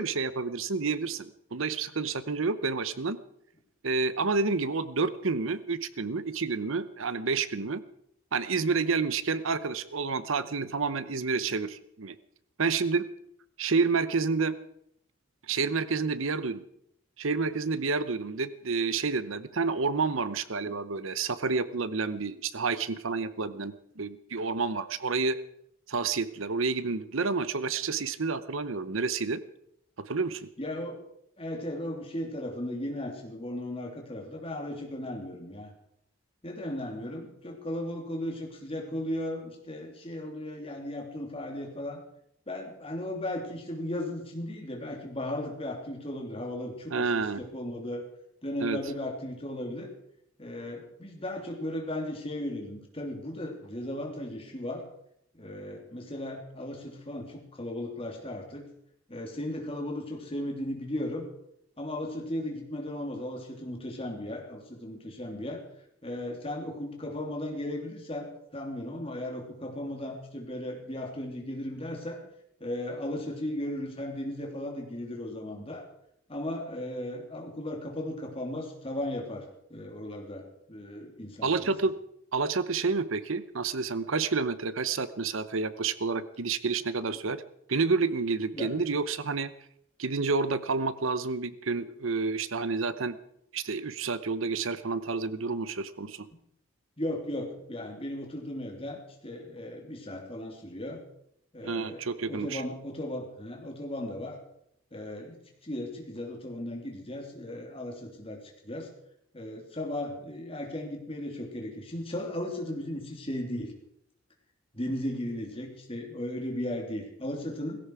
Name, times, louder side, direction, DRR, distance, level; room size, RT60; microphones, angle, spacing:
voice 1, 0.0-3.2 3.8-7.8 8.3-12.1 12.6-13.0 13.6-14.6 15.5-16.6 17.2-25.4 25.9-29.4 30.0-30.5 46.9-47.4 48.6-48.8 81.4-81.9 82.3-87.4 87.7-89.5 90.0-93.2 93.5-96.3 101.6-102.6, right 4 dB, 75° right, 14 dB, 0.9 m, -29 dB
voice 2, 30.6-31.0 31.4-35.7 36.4-42.0 42.5-48.0 48.4-49.9 50.4-54.8 55.3-58.6 59.1-61.3 61.8-65.6 66.0-68.3 68.5-72.2 72.6-75.9 76.3-79.4 79.7-81.7 88.5-88.7 97.0-101.0 101.5-104.4 104.9-108.9 109.3-113.7 114.7-117.8, left 1 dB, 30° left, 2 dB, 3.2 m, -36 dB
17.5 x 16.0 x 4.9 m, 0.72 s
head